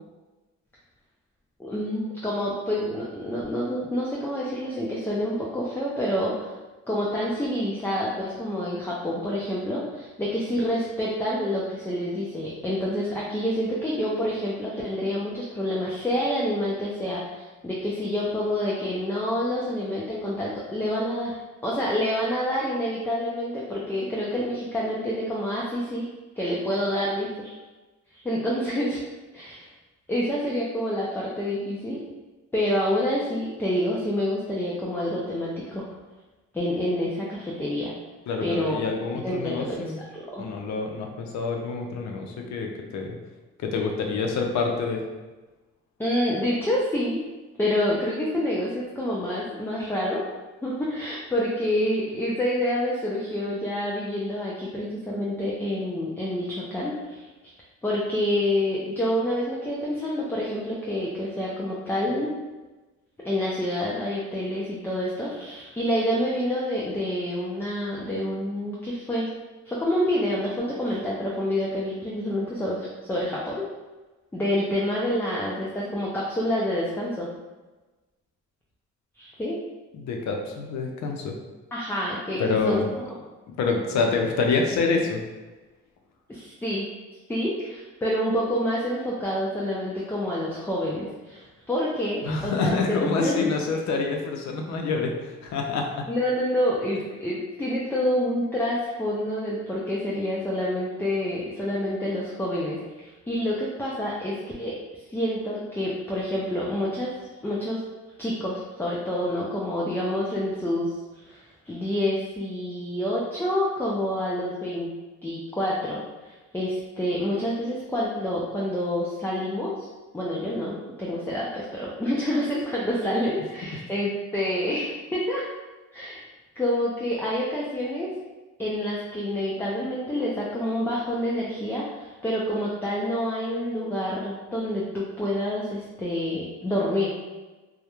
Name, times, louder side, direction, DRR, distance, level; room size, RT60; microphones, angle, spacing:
voice 1, 1.6-6.5 6.9-21.3 21.6-26.1 26.4-27.6 28.1-29.0 29.3-29.7 30.1-32.0 32.5-35.8 36.5-37.9 38.4-38.8 39.2-39.8 40.1-40.5 46.0-47.2 47.6-50.2 50.6-57.2 57.8-62.3 63.2-69.3 69.7-73.6 74.3-77.3 79.2-79.6 81.7-82.8 86.3-86.8 87.3-93.4 96.1-104.7 105.1-107.1 107.4-107.8 108.2-114.9 115.2-119.9 120.1-125.4 125.9-126.2 126.6-128.1 128.6-137.1, left 1 dB, 10° left, -5 dB, 0.3 m, -27 dB
voice 2, 38.3-40.0 40.4-43.2 43.6-45.0 79.9-81.3 82.4-82.9 83.6-85.2 92.2-96.1, left 4 dB, 65° left, 2 dB, 0.5 m, -27 dB
2.2 x 2.1 x 2.9 m, 1.2 s
cardioid pair, 90°, 30 cm